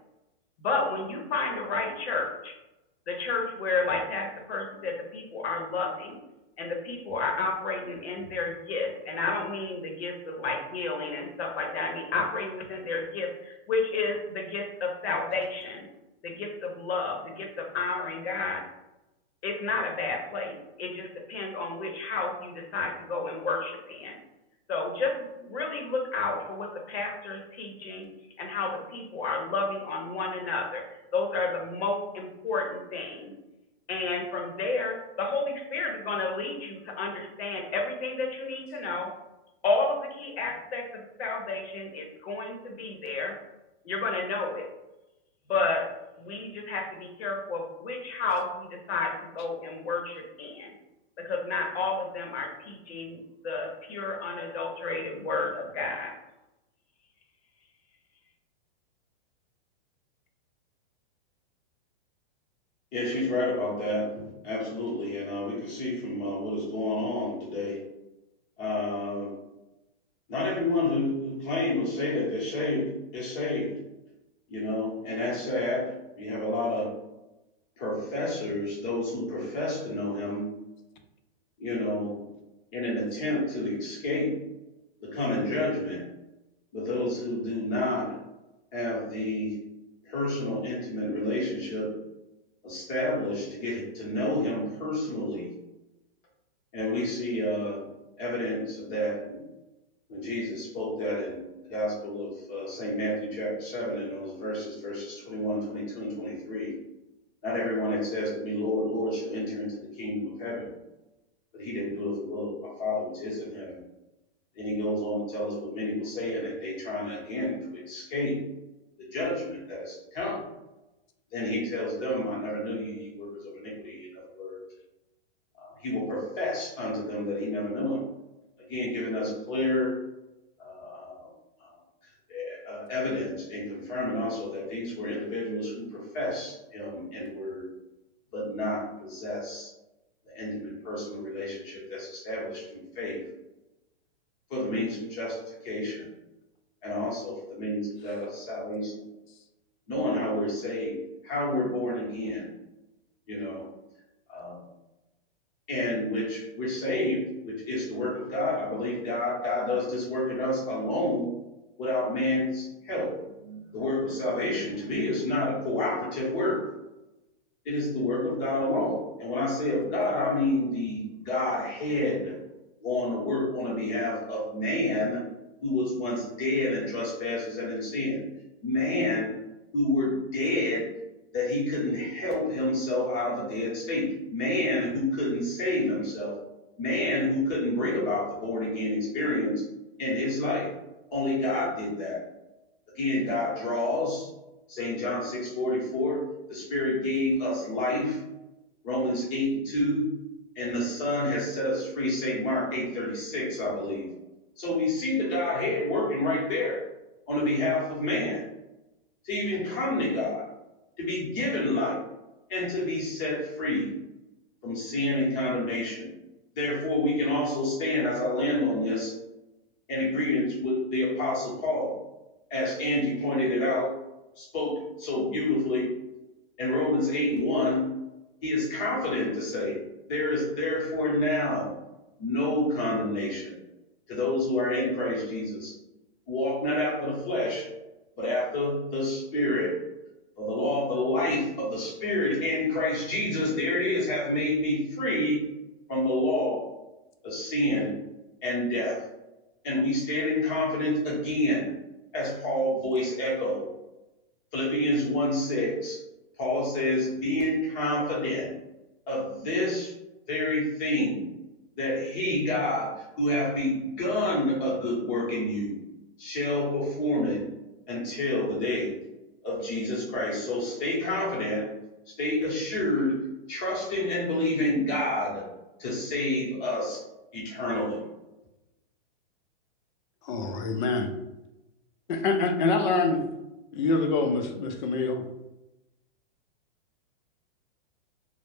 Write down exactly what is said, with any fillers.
But when you find the right church, the church where, like that the person said, the people are loving and the people are operating in their gifts, and I don't mean the gifts of like healing and stuff like that, I mean operating within their gifts, which is the gift of salvation, the gift of love, the gift of honoring God. It's not a bad place. It just depends on which house you decide to go and worship in. So just really look out for what the pastor is teaching and how the people are loving on one another. Those are the most important things. And from there, the Holy Spirit is going to lead you to understand everything that you need to know. All of the key aspects of salvation is going to be there. You're going to know it. But we just have to be careful of which house we decide to go and worship in, because not all of them are teaching the pure, unadulterated word of God. Yeah, she's right about that. Absolutely. And uh, we can see from uh, what is going on today, uh, not everyone who, who claims or say that they're saved is saved, you know, and that's sad. We have a lot of professors, those who profess to know him, you know, in an attempt to escape the coming judgment. But those who do not have the personal, intimate relationship established to get to know him personally. And we see uh, evidence of that when Jesus spoke that in the Gospel of uh, Saint Matthew chapter seven, in those verses, verses twenty-one, twenty-two, and twenty-three. Not everyone that says to me, Lord, Lord, shall enter into the kingdom of heaven, but he that doeth the will of my Father which is in heaven. Then he goes on to tell us what many will say, that they trying to, again, to escape the judgment that is to come. Then he tells them, I never knew you, ye workers of iniquity. In other words, uh, he will profess unto them that he never knew him. Again, giving us clear uh, uh, evidence and confirming also that these were individuals who profess him in word, but not possess the intimate personal relationship that's established through faith for the means of justification and also for the means of that of salvation. Knowing how we're saved, how we're born again, you know, uh, and which we're saved, which is the work of God. I believe God, God does this work in us alone without man's help. The work of salvation, to me, is not a cooperative work. It is the work of God alone. And when I say of God, I mean the Godhead going to work on the behalf of man who was once dead in trespasses and in sin. Man who were dead that he couldn't help himself out of a dead state. Man who couldn't save himself. Man who couldn't bring about the born-again experience in his life. Only God did that. Again, God draws. Saint John six forty-four, the Spirit gave us life. Romans eight and two, and the Son has set us free. Saint Mark eight thirty-six, I believe. So we see the Godhead working right there on the behalf of man to even come to God, to be given life, and to be set free from sin and condemnation. Therefore, we can also stand, as I land on this, in agreement with the Apostle Paul, as Angie pointed it out, spoke so beautifully in Romans eight and one. He is confident to say, there is therefore now no condemnation to those who are in Christ Jesus, who walk not after the flesh, but after the Spirit. For the law of the life of the Spirit in Christ Jesus, there it is, hath made me free from the law of sin and death. And we stand in confidence again, as Paul's voice echoed. Philippians one six, Paul says, being confident of this very thing, that he, God, who hath begun a good work in you, shall perform it until the day of Jesus Christ. So stay confident, stay assured, trusting and believing God to save us eternally. Oh, amen. And, and, and I learned years ago, Miss Miss Camille,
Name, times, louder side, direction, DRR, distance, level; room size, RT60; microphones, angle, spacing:
voice 1, 0.6-2.5 3.1-6.2 6.6-15.8 16.2-18.6 19.4-24.1 24.7-25.1 25.4-28.1 28.4-33.3 33.9-39.1 39.6-43.3 43.8-44.7 45.5-45.9 46.2-50.7 51.2-56.1, left 3 dB, 85° left, 2 dB, 0.7 m, -31 dB
voice 2, 62.9-67.8 68.6-69.4 70.3-73.7 74.5-76.9 77.8-80.6 81.6-82.2 82.7-84.4 85.0-86.0 86.7-88.2 88.7-89.6 90.0-91.9 92.6-95.5 96.7-97.8 98.2-99.4 100.1-106.7 107.4-110.7 111.5-113.8 114.6-118.4 119.0-120.4 121.3-124.6 125.6-128.0 128.6-129.9 130.6-131.3 131.6-131.7 132.3-137.7 138.3-139.7 140.3-143.2 144.5-146.1 146.8-149.0 149.9-151.0 151.2-152.5 153.3-153.7 154.3-154.6 155.7-161.3 161.8-166.6 167.6-172.4 172.8-175.2 175.6-178.2 178.6-179.3 179.7-180.9 181.3-186.4 186.8-189.6 190.0-190.7 191.1-192.2 192.9-194.3 194.7-196.2 196.5-198.2 198.8-200.1 200.5-204.1 204.6-206.8 207.3-208.4 209.2-210.5 211.0-212.0 212.5-213.9 214.6-216.1 216.5-219.2 219.9-222.0 222.5-223.9 224.4-225.9 226.6-227.9 228.4-229.8 230.1-231.8 232.2-233.6 234.1-235.7 236.3-237.7 238.2-239.8 240.4-245.4 245.9-246.7 247.2-247.9 248.4-249.0 249.6-251.7 252.1-253.7 254.5-256.0 256.4-258.5 259.1-259.9 260.3-261.3 261.8-265.7 266.2-267.4 267.9-268.9 269.4-271.7 272.1-273.2 273.5-275.4 275.8-277.0 277.3-278.0, left 1 dB, 25° left, -4 dB, 0.8 m, -29 dB
voice 3, 280.2-281.1 282.1-283.2 283.7-285.2, left 3 dB, 50° left, 5 dB, 0.4 m, -25 dB
2.1 x 2.0 x 3.0 m, 0.95 s
hypercardioid pair, 160°, 31 cm